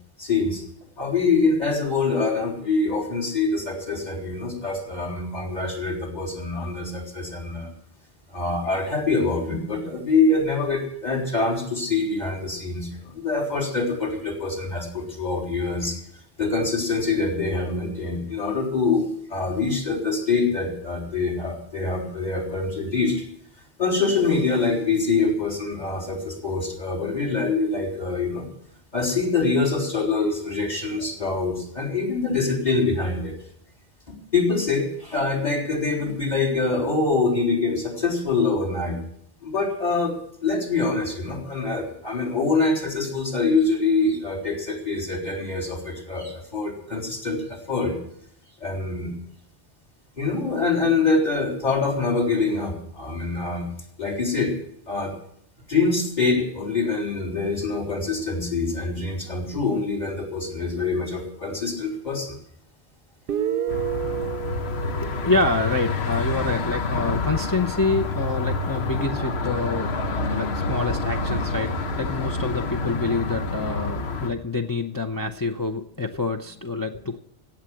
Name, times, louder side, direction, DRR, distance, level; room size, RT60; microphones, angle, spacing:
voice 1, 0.2-0.6 1.0-7.7 8.3-16.0 16.4-23.2 23.8-28.5 28.9-33.3 34.1-39.0 39.4-48.0 48.6-49.1 50.2-53.7 54.0-54.5 54.9-55.1 55.7-62.4, left 3 dB, 40° left, 0 dB, 4.1 m, -25 dB
Guitar, 63.3-66.8, right 9 dB, 60° right, 0.8 m, -30 dB
sound 1, 63.7-74.3, left 3 dB, 80° left, 1.3 m, -28 dB
voice 2, 64.8-69.9 70.3-77.2, left 3 dB, 25° left, 3 dB, 0.6 m, -27 dB
17.0 x 7.4 x 7.7 m, 0.70 s
omnidirectional pair, 1.1 m